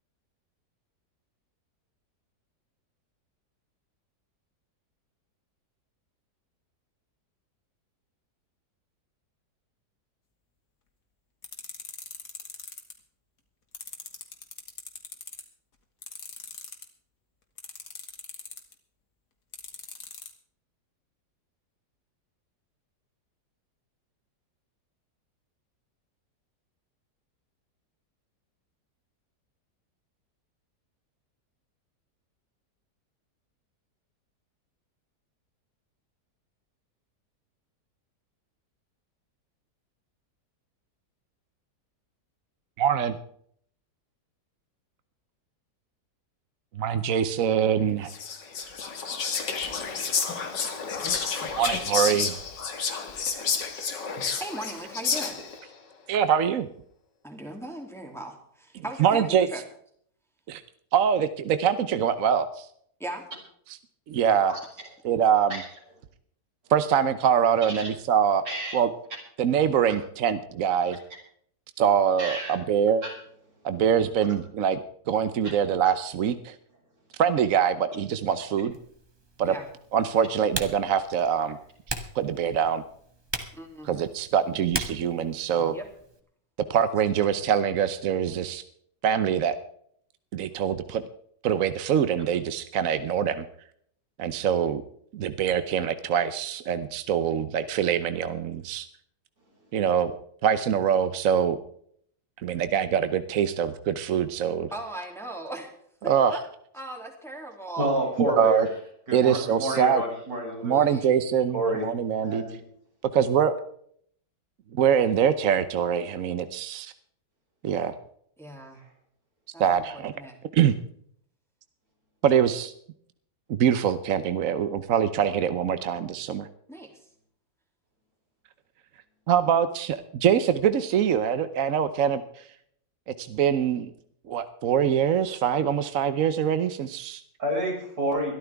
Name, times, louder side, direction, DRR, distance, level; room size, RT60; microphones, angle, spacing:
sound 1, 11.4-12.9 13.7-15.4 16.0-16.8 17.6-18.7 19.5-20.3, left 4 dB, 65° left, 2.6 m, -40 dB
voice 1, 42.8-43.2 46.7-48.1 51.6-52.3 56.1-56.7 59.0-59.5 60.5-60.6 60.9-62.7 64.1-64.6 65.0-65.6 66.7-68.4 68.7-68.9 69.4-71.0 71.8-73.0 73.6-74.8 75.1-76.6 77.2-78.7 79.4-79.5 79.9-81.6 82.1-82.8 83.8-85.7 86.7-88.6 89.0-89.6 90.3-91.0 91.4-93.4 94.2-94.8 95.1-98.9 99.7-100.1 100.4-101.6 102.4-104.7 106.0-106.3 108.2-108.7 109.1-110.0 110.6-112.4 113.1-113.5 114.7-116.9 117.6-117.9 119.6-120.1 120.5-120.7 122.2-122.7 123.5-126.5 129.3-132.4 133.2-133.9 134.3-137.2, right 8 dB, 60° right, 11 dB, 1.0 m, -24 dB
Whispering, 48.0-55.6, left 5 dB, 85° left, 2.4 m, -30 dB
voice 2, 54.4-55.4 57.2-59.6 63.0-63.3 79.4-79.7 83.5-83.9 85.5-85.9 86.7-86.9 87.2-87.3 104.7-105.7 106.0-106.4 106.7-108.0 110.6-111.2 118.4-118.8 119.5-120.4 126.7-127.1, right 1 dB, ahead, 1 dB, 2.5 m, -38 dB
voice 3, 68.5-68.8 72.2-72.6 73.0-73.1 75.8-75.9 107.8-108.7 109.1-110.8 111.5-111.9 112.2-112.4 137.4-138.3, right 1 dB, 85° right, -2 dB, 6.4 m, -29 dB
Typing, 78.7-86.2, right 2 dB, 15° right, 1.4 m, -39 dB
22.0 x 13.0 x 3.5 m, 0.65 s
omnidirectional pair, 1.8 m